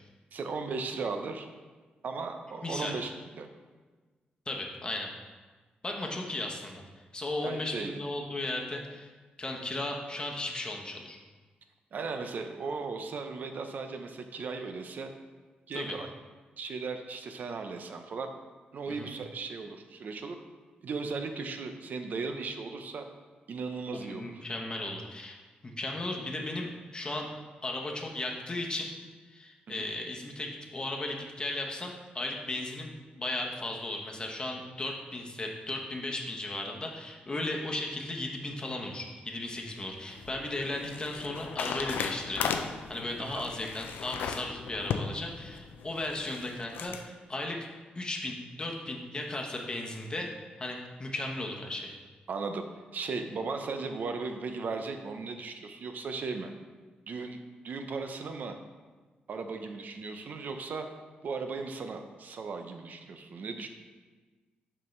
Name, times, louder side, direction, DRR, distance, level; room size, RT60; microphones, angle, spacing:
voice 1, 0.3-1.5 2.0-3.1 3.4-3.5 7.4-8.0 11.9-15.1 15.7-16.1 16.6-18.3 18.7-20.4 20.8-23.0 23.5-24.4 29.7-29.9 43.2-43.5 52.3-52.6 52.9-56.5 57.1-57.4 57.6-58.6 59.3-60.9 61.2-63.7, right 4 dB, 60° right, 6 dB, 0.6 m, -36 dB
voice 2, 2.6-2.9 4.5-5.1 5.8-9.1 9.4-11.2 15.7-15.9 18.9-19.1 23.9-25.4 25.6-27.3 27.6-28.9 29.3-47.6 47.9-50.3 50.6-52.0, left 2 dB, 25° left, 1 dB, 1.0 m, -36 dB
sound 1, 39.7-47.1, left 6 dB, 90° left, 0.4 m, -37 dB
6.7 x 5.4 x 3.2 m, 1.3 s
cardioid pair, 90°, 3 cm